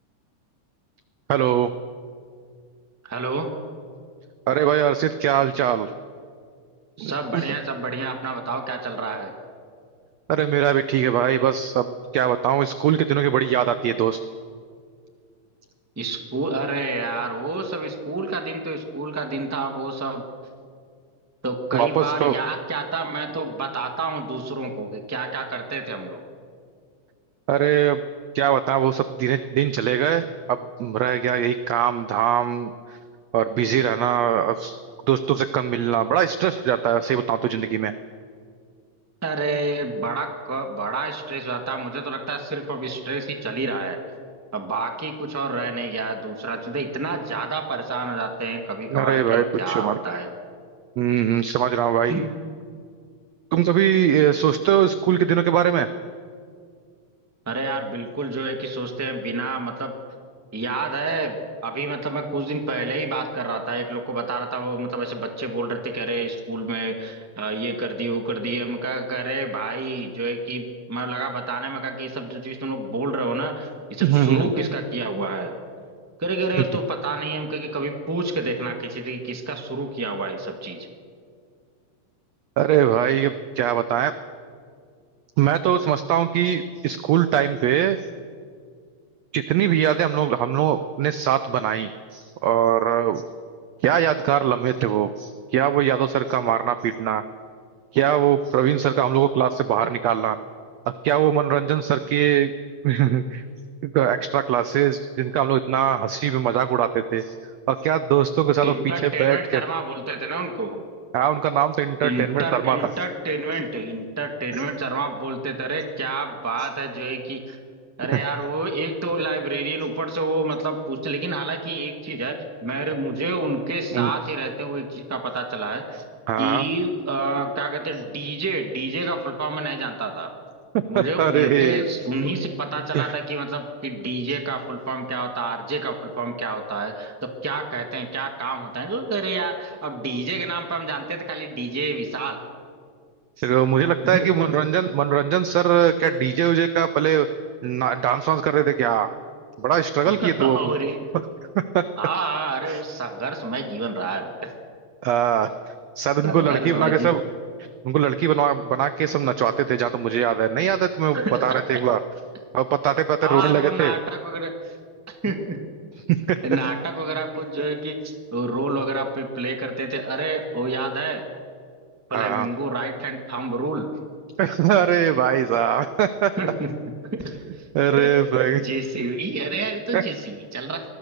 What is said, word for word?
Hello. Hello. अरे भाई अर्षित, क्या हाल चाल। सब बढ़िया सब बढ़िया, अपना बताओ क्या चल रहा है। अरे मेरा भी ठीक है भाई, बस अब क्या बताऊं, स्कूल के दिनों की बड़ी याद आती है दोस्त। स्कूल, अरे यार वो सब स्कूल का दिन तो स्कूल का दिन था। वो सब तो कई वापस बार कब? याद क्या आता, मैं तो बताता हूँ दूसरों को कि क्या क्या करते थे हम लोग। अरे अब क्या बताऊं, वो सब दिन दिन चले गए। अब रह गया यही काम धाम और बिजी रहना। अब दोस्तों से कम मिलना बड़ा स्ट्रेस हो जाता है, सही बताऊं तो जिंदगी में। अरे बड़ा क- बड़ा स्ट्रेस होता है। मुझे तो लगता है सिर्फ अब स्ट्रेस ही चल ही रहा है। अब बाकी कुछ और रह नहीं गया है। दूसरा चीज इतना ज्यादा परेशान हो जाते हैं कभी कभार अरे कि भाई अब क्या पूछो मत। होता है। हम्म हम्म, समझ रहा हूँ भाई। तुम कभी ए, सोचते हो स्कूल के दिनों के बारे में? अरे यार बिल्कुल, जो है कि सोचते हैं बिना मतलब। याद है अभी, मतलब मैं कुछ दिन पहले ही बात कर रहा था, एक लोग को बता रहा था। वो मतलब ऐसे बच्चे बोल रहे थे, कह रहे स्कूल में अ, ये कर दिए वो कर दिए। मैं कहा, कह रहे भाई जो है कि मैं लगा बताने में, कहा कि ये सब जो चीज तुम लोग बोल रहे हो ना, ये सब शुरू हम्म किसका किया हुआ है। करे करे तो पता नहीं, हम कहे कि कभी पूछ के देखना किसी से कि किसका शुरू किया हुआ है ये सब चीज। अरे भाई अब क्या बताएं। मैं तो समझता हूँ कि स्कूल टाइम पे जितनी भी यादें हम लोग हम लोग अपने साथ बनाई, और क्या यादगार लम्हे थे वो। क्या वो यादव सर का मारना पीटना, क्या वो प्रवीण सर का हम लोग को क्लास से बाहर निकालना, और क्या वो मनोरंजन सर के एक्स्ट्रा क्लासेस जिनका हम लोग इतना हंसी में मजाक उड़ाते थे, और क्या दोस्तों के साथ वो पीछे बैठ इंटरटेनमेंट कर। शर्मा बोलते थे ना उनको। हाँ, उनका नाम तो इंटरटेनमेंट इंटर शर्मा था। इंटरटेनमेंट इंटरटेनमेंट शर्मा बोलते थे। अरे क्या बात है जो है कि अरे यार वो एक तो लाइब्रेरियन, ऊपर से वो मतलब पूछते। लेकिन हालांकि एक चीज है, मेरे मुझे उनके हम्म, साथ ही रहते हुए एक चीज का पता चला है हाँ। कि अ, क्या कहते हैं, डीजे डीजे का फुल फॉर्म मैं नहीं जानता था। मुझे उनके अरे उन्हीं से पता चला था कि मतलब कि डीजे का फुल फॉर्म क्या होता है, आरजे का फुल फॉर्म क्या होता है, तो क्या कहते हैं, क्या काम होता है। तो अरे यार, अब डीजे के नाम पर हम जानते थे खाली डीजे विशाल। तो मुझे लगता है कि मनोरंजन मनोरंजन सर क्या डीजे उजे का पहले डांस वांस कर रहे थे क्या? बड़ा स्ट्रगल किए थे वो। और हाँ, अरे वो संघर्षमय जीवन रहा है। आ, शायद उनको लड़की बना संघर्षमय के सब जीवन। उनको लड़की बना बना के सब नचवाते थे, जहाँ तो मुझे याद है, नहीं याद है तुम्हें? बता रहे थे एक बार, और बताते बताते रोने हाँ, लगे वो थे। नाटक वगैरह नाटक वगैरह कुछ जो है कि रोल वगैरह पे प्ले करते थे। अरे वो याद है, हाँ। Flamingo right hand thumb rule. अरे भाई साहब। अरे भाई। जेसीबी, अरे यार ये तो जेसीबी चल रहा है।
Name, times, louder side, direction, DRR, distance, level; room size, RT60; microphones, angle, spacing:
voice 1, 1.3-1.7 4.5-5.9 7.0-7.5 10.3-14.2 21.7-22.4 27.5-28.0 28.3-33.0 33.3-34.8 35.1-37.9 48.9-50.0 51.0-52.1 53.5-55.9 74.0-74.5 76.6-76.7 82.6-84.2 85.4-88.0 89.3-93.2 93.8-97.2 97.9-100.4 101.0-102.5 102.8-103.4 103.8-107.4 107.7-109.6 111.1-112.8 114.5-114.6 118.1-118.2 123.9-124.1 126.3-126.6 130.9-131.8 132.9-133.1 143.4-147.3 147.6-149.1 149.6-150.7 151.5-151.8 152.7-152.8 155.0-155.5 156.0-157.2 157.8-162.0 162.5-164.0 166.1-166.4 172.1-172.5 174.4-176.3 177.7-178.6 179.9-180.0, right 10 dB, 80° right, 12 dB, 1.5 m, -21 dB
voice 2, 3.0-3.5 7.0-9.3 16.0-20.2 21.4-26.2 39.2-44.0 44.5-50.3 52.1-52.3 57.5-59.9 60.5-61.4 61.6-75.5 76.2-80.9 108.6-110.8 112.0-117.6 118.0-126.0 126.4-130.3 130.9-142.4 144.0-144.3 150.0-151.0 152.0-154.3 156.2-157.1 161.1-161.6 163.2-164.8 165.1-165.6 166.4-171.2 172.1-173.9 176.4-178.1 178.6-180.8, right 3 dB, 10° right, 5 dB, 0.9 m, -28 dB
23.5 x 19.5 x 6.7 m, 2.1 s
omnidirectional pair, 3.8 m